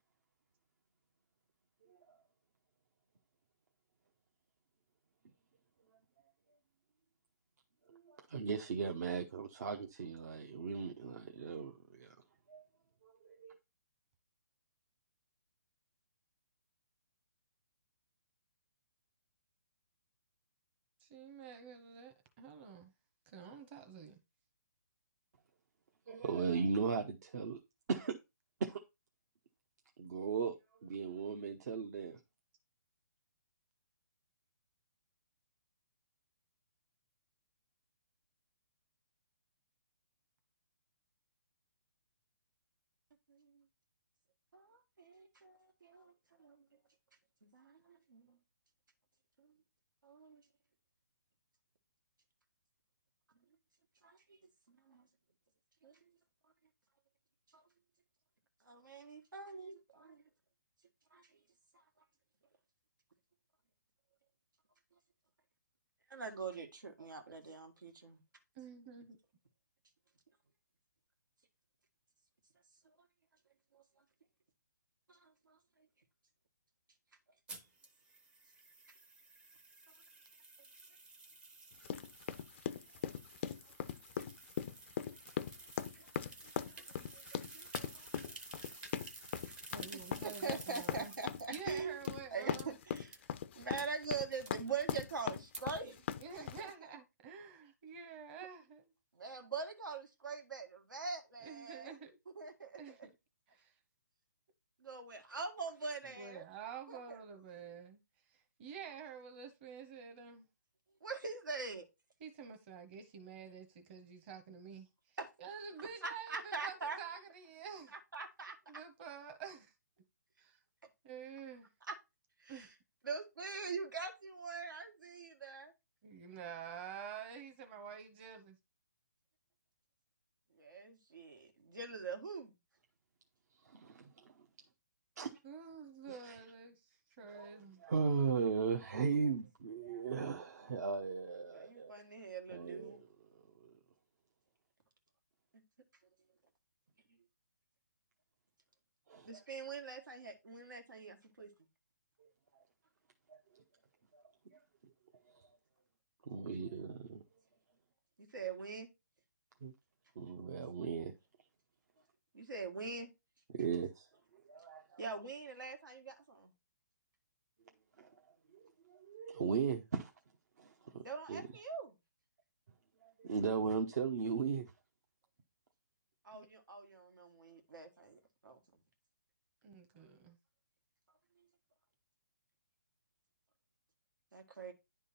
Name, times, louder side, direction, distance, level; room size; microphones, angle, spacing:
voice 1, 7.9-12.1 12.5-12.6 13.0-13.6 26.1-27.6 27.9-28.1 28.6-28.8 30.0-30.5 30.8-32.2 133.6-134.2 135.2-135.3 136.1-136.4 137.3-137.5 137.8-141.9 142.5-143.0 143.6-143.7 149.1-149.3 152.2-152.3 153.3-153.4 154.1-154.2 155.3-155.4 156.3-157.2 159.6-159.7 160.2-161.1 163.5-164.1 164.5-165.0 168.0-168.1 168.5-168.6 168.9-170.1 170.6-171.0 171.3-171.4 173.0-174.7, right 5 dB, 60° right, 0.9 m, -37 dB
voice 2, 21.0-22.9 23.3-24.2 68.5-69.2 89.7-91.1 91.5-92.8 96.2-98.9 101.4-102.2 102.8-103.1 103.5-103.7 106.1-108.0 108.6-110.5 112.2-117.9 118.7-119.7 120.4-120.6 121.0-121.7 122.5-122.8 126.0-128.6 135.4-136.8 137.2-137.8 176.3-176.5 179.6-180.4, right 7 dB, 35° right, 1.1 m, -49 dB
voice 3, 43.3-43.6 44.5-46.1 46.4-46.7 47.4-48.4 49.4-49.5 50.0-50.4 54.0-54.4 54.7-55.1 55.8-56.0 57.5-57.6 58.6-60.2 61.1-61.4 61.7-61.8 66.1-68.2 72.8-73.1 73.7-73.8 75.1-75.9 84.2-84.3 85.7-86.8 87.1-88.1 89.9-92.0 92.3-93.2 93.6-97.0 99.1-102.0 102.4-103.0 104.8-106.4 106.9-107.2 111.0-111.9 115.2-115.3 116.0-117.0 117.9-118.8 121.9-122.0 122.4-122.7 123.0-125.7 130.5-132.6 141.5-143.0 145.5-145.6 149.2-151.5 158.2-158.9 162.3-163.1 165.0-166.5 171.0-172.0 176.2-178.6 184.3-184.7, right 4 dB, 90° right, 2.0 m, -44 dB
sound 1, 77.5-91.6 92.0-92.1 92.6-92.7 93.1-93.2 93.8-93.9 94.5-94.6 94.9-95.0 95.5-95.6, right 3 dB, 10° right, 0.6 m, -53 dB
sound 2, 81.8-96.7, left 9 dB, 40° left, 0.4 m, -40 dB
10.0 x 3.7 x 4.3 m
hypercardioid pair, 150°, 10 cm